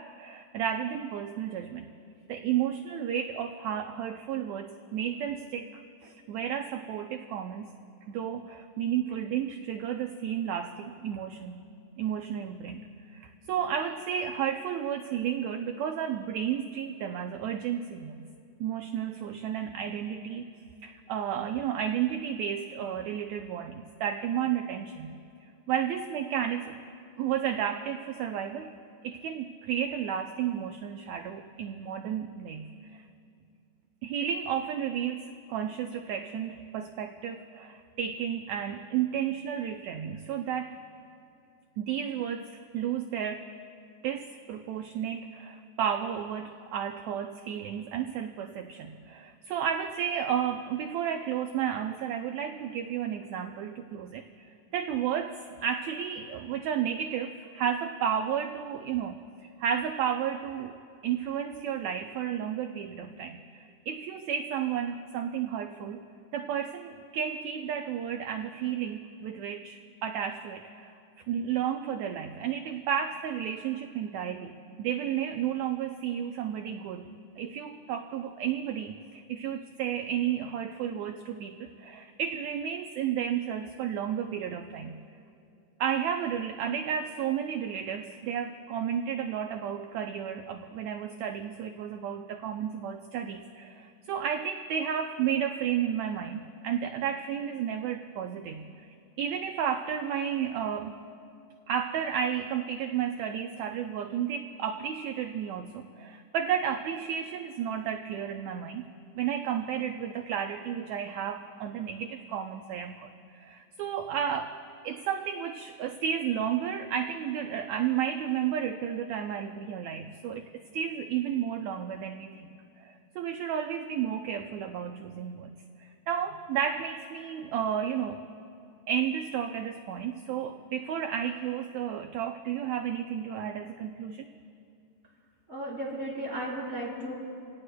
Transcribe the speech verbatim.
rather than personal judgment. The emotional weight of hu- hurtful words make them stick, whereas supportive comments, though meaningful, didn't trigger the same lasting emotion, emotional imprint. So I would say hurtful words lingered because our brains treat them as urgent signals, emotional, social, and identity, uh, you know, identity-based uh, related warnings that demand attention. While this mechanism was adapted for survival, it can create a lasting emotional shadow in modern life. Healing often reveals conscious reflection, perspective taking, and intentional reframing so that these words lose their disproportionate power over our thoughts, feelings, and self perception. So, I would say, uh, before I close my answer, I would like to give you an example to close it. That words actually, which are negative, has the power to, you know, has the power to influence your life for a longer period of time. If you say someone something hurtful, the person can keep that word and the feeling with which attached to it long for their life, and it impacts the relationship entirely. They will ne- no longer see you somebody good. If you talk to anybody, if you say any hurtful words to people, it remains in themselves for longer period of time. I have a rel- I think I have so many relatives. They have commented a lot about career ab- when I was studying. So it was about the comments about studies. So I think they have made a frame in my mind, and th- that frame is never positive. Even if after my uh, after I completed my studies, started working, they appreciated me also. But that appreciation is not that clear in my mind when I compare it with the clarity which I have on the negative comments I have got. So uh, it's something which uh, stays longer. I think that uh, I might remember it till the time I'll be alive. So it, it stays even more longer than we think. So we should always be more careful about choosing words. Now that makes me, uh, you know, end this talk at this point. So before I close the talk, do you have anything to add as a conclusion? Uh, definitely, I would like to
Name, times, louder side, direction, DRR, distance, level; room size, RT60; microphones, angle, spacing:
voice 1, 0.0-1.9 2.3-7.7 8.1-11.7 12.0-18.3 18.6-20.5 20.8-25.1 25.4-26.8 27.2-28.8 29.0-33.0 34.0-40.8 41.8-43.5 44.0-60.8 61.0-66.0 66.3-70.9 71.3-85.0 85.8-101.0 101.7-108.9 109.1-114.5 114.8-125.5 125.8-128.3 128.9-134.3, right 9 dB, 80° right, 6 dB, 1.6 m, -32 dB
voice 2, 135.5-137.1, right 1 dB, 25° right, -6 dB, 4.0 m, -35 dB
28.5 x 17.5 x 2.2 m, 2.5 s
omnidirectional pair, 3.7 m